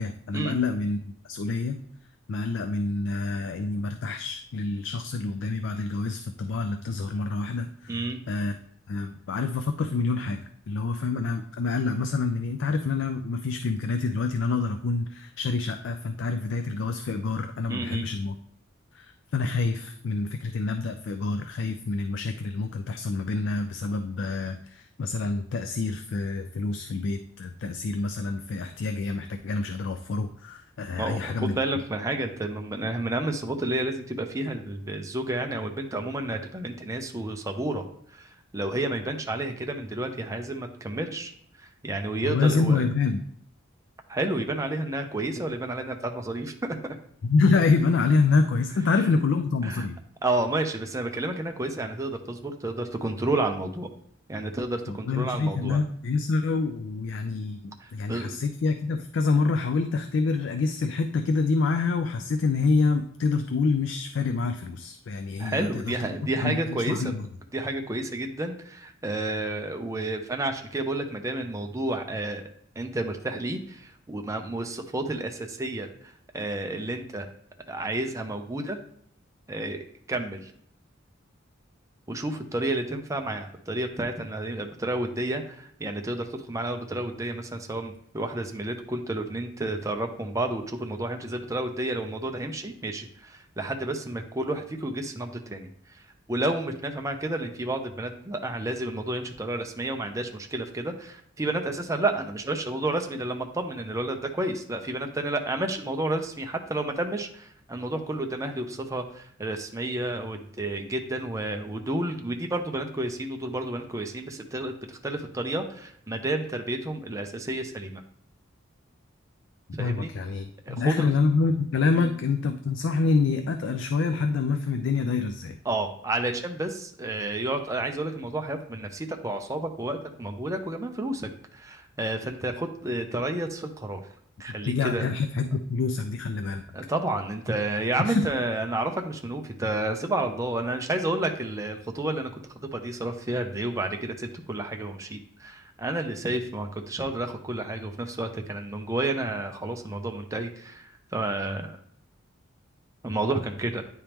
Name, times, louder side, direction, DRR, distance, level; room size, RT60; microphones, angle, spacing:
voice 1, 0.0-1.8 2.3-8.0 8.3-8.5 8.9-18.3 18.9-31.6 42.2-43.2 47.2-50.0 54.9-66.0 66.4-67.3 119.8-125.6 134.6-136.6 138.0-138.3, left 4 dB, 65° left, 7 dB, 0.4 m, -27 dB
voice 2, 7.9-8.2 17.7-18.1 31.0-41.3 41.6-42.8 44.1-47.0 49.6-49.9 50.2-53.9 54.3-55.8 57.8-58.4 65.4-67.1 67.5-72.5 72.8-77.3 77.7-78.8 79.5-80.5 82.1-96.0 96.3-118.0 119.8-120.1 120.7-121.1 122.0-122.1 125.7-134.0 134.4-135.1 136.7-142.3 142.6-151.8 153.0-153.8, right 2 dB, 15° right, 4 dB, 0.6 m, -31 dB
9.7 x 3.4 x 3.0 m, 0.67 s
head